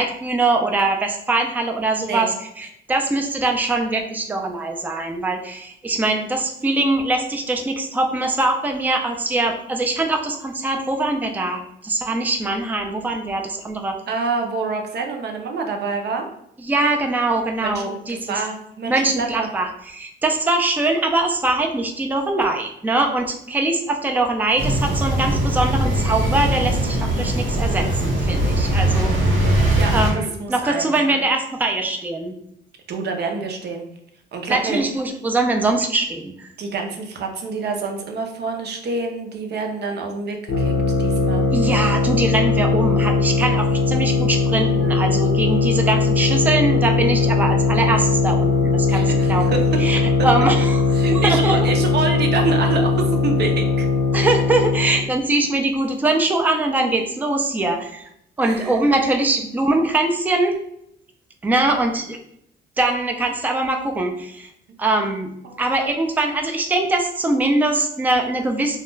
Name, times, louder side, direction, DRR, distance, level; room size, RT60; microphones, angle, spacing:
voice 1, 0.0-14.0 16.6-18.4 18.9-29.1 29.9-32.3 34.5-36.5 41.5-49.5 49.8-50.8 51.1-51.7 54.1-58.1 58.4-60.6 61.4-62.0 62.8-64.5 64.8-65.3 65.6-68.8, right 2 dB, 10° right, 3 dB, 0.4 m, -22 dB
voice 2, 14.1-16.3 17.6-19.5 29.8-31.2 32.9-33.8 34.3-34.8 36.6-40.7 41.0-41.4 48.9-49.6 51.0-53.9 58.4-58.8 61.7-61.8 65.4-65.6, right 4 dB, 55° right, 3 dB, 0.6 m, -26 dB
sound 1, 24.6-30.1, right 1 dB, 80° right, 0.9 m, -20 dB
sound 2, 40.5-55.0, left 4 dB, 70° left, 0.5 m, -19 dB
2.3 x 2.2 x 3.0 m, 0.73 s
cardioid pair, 90°, 20 cm